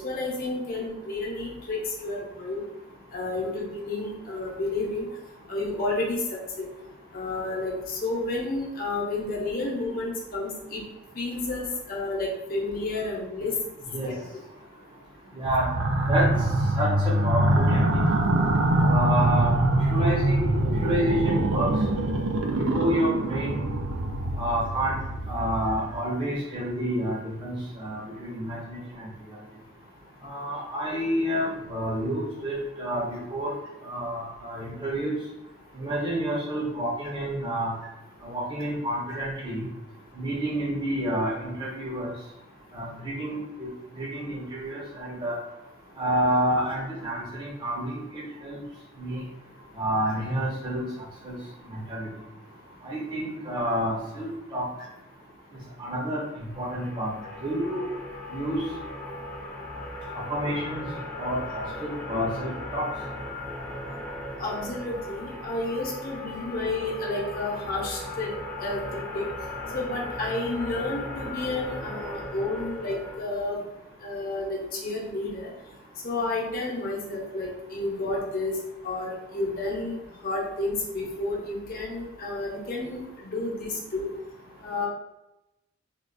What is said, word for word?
Visualizing can really tricks your mind uh, into being, uh, believing uh, you already succeed. Uh, like so, when uh, when the real moments comes, it feels us uh, like familiar and less scary. Yes. Yeah, that's such a powerful technique. Uh, visualizing visualization works though your brain uh, can't uh, always tell the uh, difference uh, between imagination and reality. Uh, I have uh, used it uh, before uh, uh, interviews. Imagine yourself walking in, uh, walking in confidently, meeting in the uh, interviewers, uh, greeting with greeting the interviewers, and uh, uh, and just answering calmly. It helps me uh, rehearsal success mentality. I think uh, self-talk is another important part. Do you use affirmations or positive uh, self-talks? Absolutely. I used to be my uh, like a harsh crit- uh, critic. So, but I learned to be an uh, own like uh, uh, like cheerleader. So I tell myself like you got this, or you done hard things before. You can uh, you can do this too. Uh,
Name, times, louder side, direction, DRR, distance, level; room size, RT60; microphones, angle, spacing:
voice 1, 0.0-2.6 3.1-5.1 5.5-6.7 7.1-10.8 11.1-13.5 14.1-14.2 17.5-17.6 64.4-68.3 68.6-69.3 69.7-73.6 74.0-75.5 76.0-78.5 78.8-79.9 80.2-84.1 84.6-84.9, left 2 dB, 45° left, -4 dB, 0.7 m, -31 dB
voice 2, 15.3-15.7 16.1-16.3 16.8-17.8 18.8-19.6 19.9-21.7 22.5-23.7 24.4-25.0 25.3-29.1 30.2-33.5 33.8-35.1 35.8-37.7 38.2-39.6 40.2-42.1 42.7-43.7 44.0-45.4 46.0-48.6 49.0-49.2 49.8-50.9 51.2-51.3 51.7-52.1 52.8-54.6 55.8-56.2 56.6-57.1 57.4-57.9 58.3-58.6 60.1-60.8 61.2-62.9, equal, 25° right, -5 dB, 0.9 m, -29 dB
sound 1, 15.4-26.0, right 1 dB, 70° right, 0.4 m, -24 dB
sound 2, 56.4-73.2, left 2 dB, 10° left, 0.4 m, -37 dB
3.7 x 2.3 x 2.2 m, 0.92 s
head